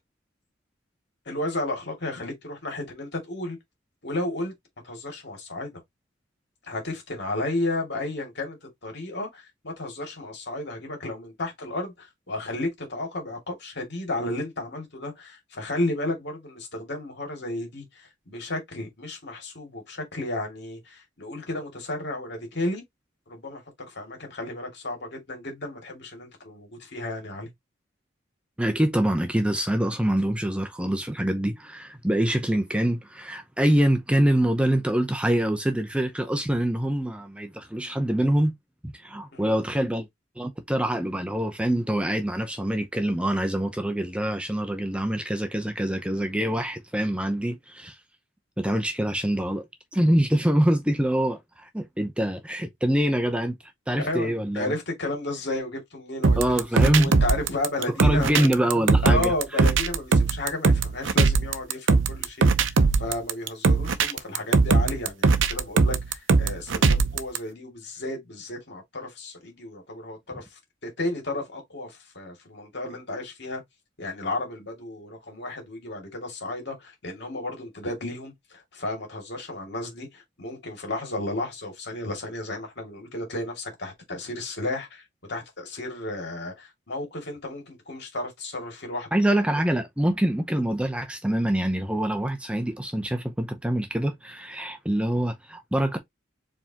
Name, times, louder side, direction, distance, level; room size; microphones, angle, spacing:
voice 1, 1.3-3.6 4.0-4.5 4.8-5.8 6.7-22.8 23.3-27.5 39.3-39.6 54.0-56.4 56.9-58.5 59.0-73.6 74.0-85.0 85.3-89.1, left 2 dB, 60° left, 2.3 m, -33 dB
voice 2, 28.6-38.5 38.9-40.1 40.4-48.0 48.6-49.6 49.9-53.5 53.9-54.7 56.4-57.1 58.0-59.7 89.1-96.0, right 1 dB, 5° right, 0.6 m, -25 dB
sound 1, 56.2-67.4, right 4 dB, 80° right, 0.6 m, -21 dB
4.8 x 3.6 x 2.8 m
head